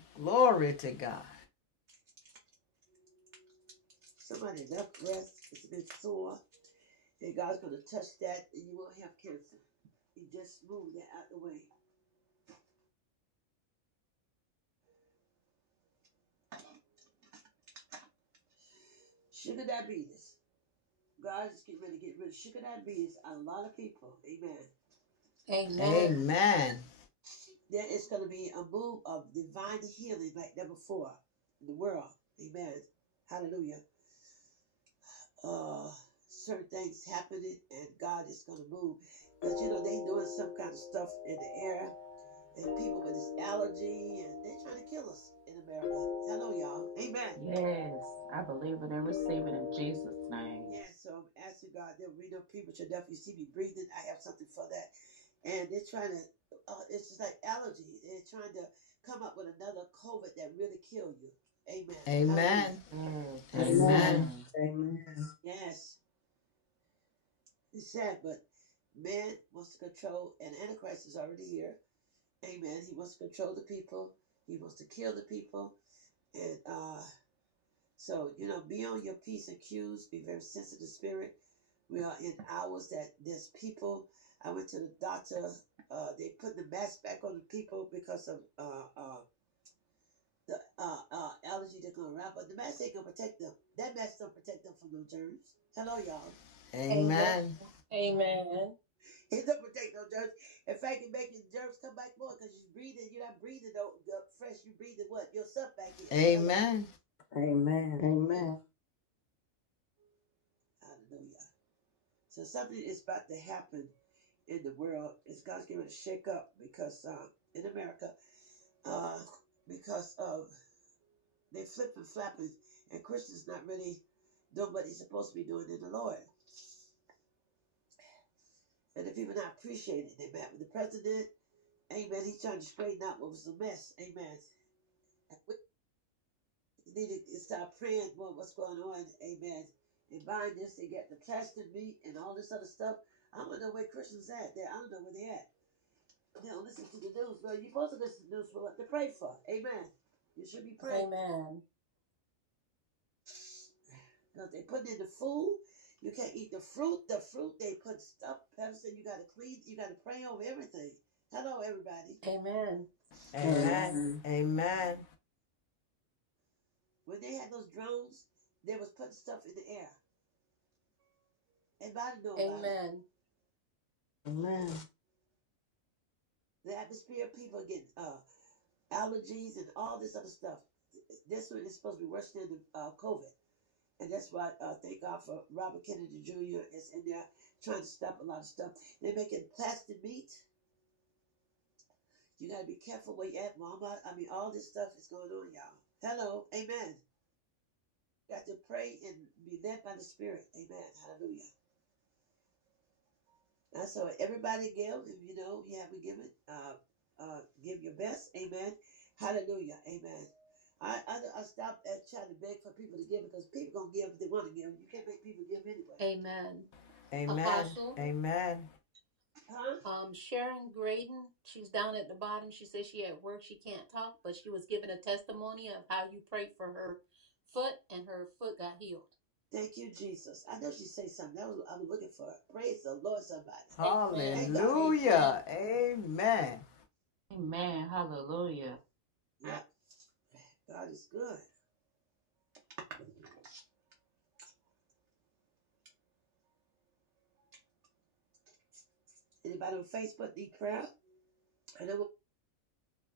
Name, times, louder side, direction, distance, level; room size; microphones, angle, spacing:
voice 1, 0.1-1.4 25.8-26.8 62.1-62.8 63.5-64.3 96.7-97.5 106.1-106.9 163.3-164.0 164.2-165.1 217.1-217.7 218.0-218.7 233.8-236.6, left 6 dB, 90° left, 1.1 m, -30 dB
voice 2, 3.3-9.6 10.2-11.7 12.5-12.6 14.9-15.0 16.5-16.8 17.3-17.4 17.9-18.1 18.6-20.3 21.2-24.7 27.2-31.2 31.6-32.1 32.4-32.9 33.3-33.8 34.1-34.6 35.0-41.9 42.5-47.4 50.7-56.3 56.5-61.3 61.7-62.7 65.4-66.0 67.7-71.7 72.4-74.1 74.5-76.1 76.3-77.2 78.0-81.3 81.9-85.6 85.9-89.2 90.5-96.4 99.0-106.6 108.3-108.4 110.0-110.1 110.8-111.5 112.3-119.4 119.7-120.7 121.5-124.0 124.5-126.9 128.0-128.2 129.0-131.3 131.6-134.5 136.9-139.7 140.1-143.0 143.3-145.4 146.3-149.9 150.4-151.0 153.3-160.9 161.3-162.2 163.1-163.3 167.1-168.2 168.6-170.0 171.8-172.7 176.6-178.4 178.9-180.6 180.9-183.3 184.0-190.4 192.1-197.0 198.3-201.5 203.7-206.8 207.2-210.5 210.8-216.0 218.0-218.1 219.4-219.9 229.5-233.7 234.3-234.9 239.4-239.6 239.9-241.4 242.9-243.6 244.4-244.5 247.5-247.6 248.7-248.8 249.4-251.2 251.7-252.0, right 6 dB, 65° right, 0.9 m, -42 dB
voice 3, 25.5-26.2 96.9-97.4 97.9-98.7 150.8-151.6 162.2-162.9 172.4-173.0 216.0-216.7 217.3-218.0 219.8-226.9 227.5-229.0 233.8-234.5 234.7-235.4, right 2 dB, 40° right, 0.6 m, -37 dB
sound 1, 39.4-50.8, left 6 dB, 75° left, 1.4 m, -40 dB
voice 4, 47.4-48.0 48.3-50.8 62.9-64.4 237.3-238.8, right 4 dB, 85° right, 1.3 m, -38 dB
voice 5, 63.6-64.3 64.5-65.3 107.3-108.6 163.4-164.2 174.3-174.8, left 6 dB, 55° left, 0.5 m, -31 dB
4.8 x 2.1 x 2.3 m
omnidirectional pair, 1.4 m